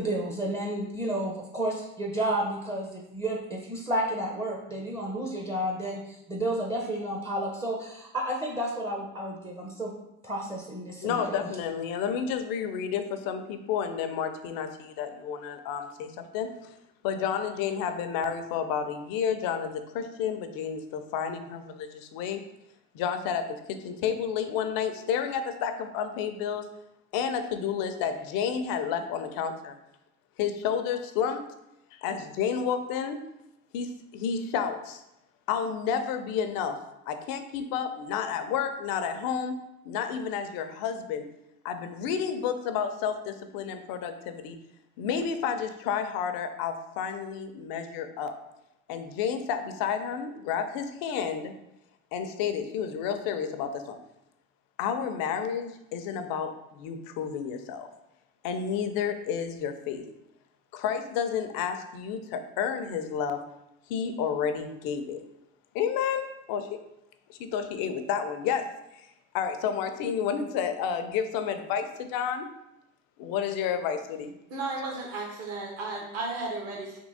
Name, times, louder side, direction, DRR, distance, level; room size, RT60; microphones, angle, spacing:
voice 1, 0.0-9.9 10.2-11.5, right 1 dB, 15° right, -1 dB, 0.7 m, -31 dB
voice 2, 11.0-16.7 17.0-22.4 22.9-26.7 27.1-29.8 30.4-31.4 31.9-33.2 33.7-35.0 35.5-36.8 37.1-39.6 39.8-41.3 41.6-44.6 45.0-48.3 48.9-51.5 52.1-54.0 54.8-57.9 58.4-60.1 60.7-63.4 63.9-65.2 65.7-66.8 67.3-69.1 69.3-72.5 73.2-74.3, left 7 dB, 60° left, 8 dB, 0.6 m, -31 dB
voice 3, 74.5-77.0, right 3 dB, 40° right, -1 dB, 1.0 m, -34 dB
3.7 x 2.8 x 4.1 m, 0.87 s
hypercardioid pair, 80°, 39 cm